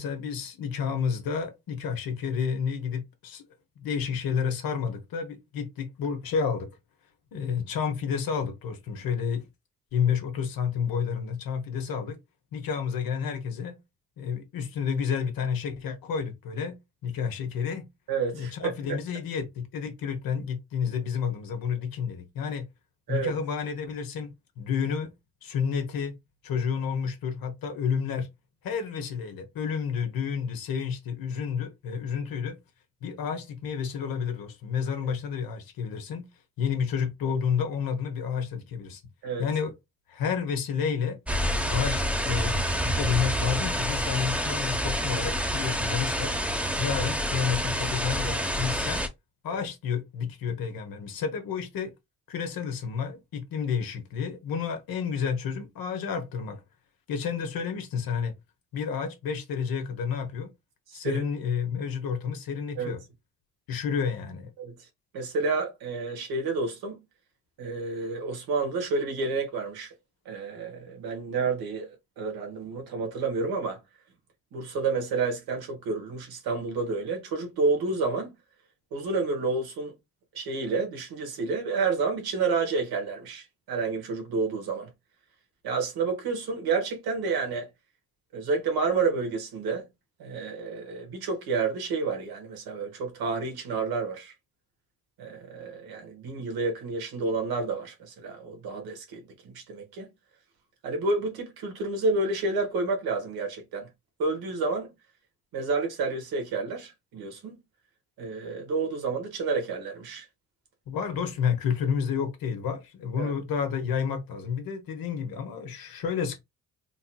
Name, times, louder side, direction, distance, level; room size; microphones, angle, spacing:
voice 1, 0.0-3.4 3.8-6.7 7.3-9.5 9.9-12.2 12.5-13.8 14.2-17.8 18.3-22.7 23.1-25.1 25.4-26.1 26.4-28.3 28.6-32.6 33.0-36.2 36.6-39.0 39.4-39.7 40.1-41.2 41.7-46.4 46.8-49.0 49.4-51.9 52.3-56.6 57.1-58.3 58.7-60.5 60.9-63.0 63.7-64.5 110.9-116.4, left 6 dB, 70° left, 1.1 m, -30 dB
voice 2, 18.1-18.7 23.1-23.3 39.2-39.4 49.5-49.6 60.9-61.2 62.8-62.9 64.6-64.8 65.1-67.0 67.6-69.9 70.2-71.9 72.2-73.8 74.5-78.3 78.9-79.9 80.3-84.9 85.6-87.7 88.3-89.8 90.2-94.3 95.2-100.1 100.8-103.9 104.2-104.9 105.5-107.6 108.2-110.3 113.2-113.3, right 4 dB, 85° right, 1.3 m, -30 dB
sound 1, 41.3-49.1, equal, 5° right, 0.9 m, -28 dB
3.8 x 2.7 x 2.3 m
cardioid pair, 70°, 36 cm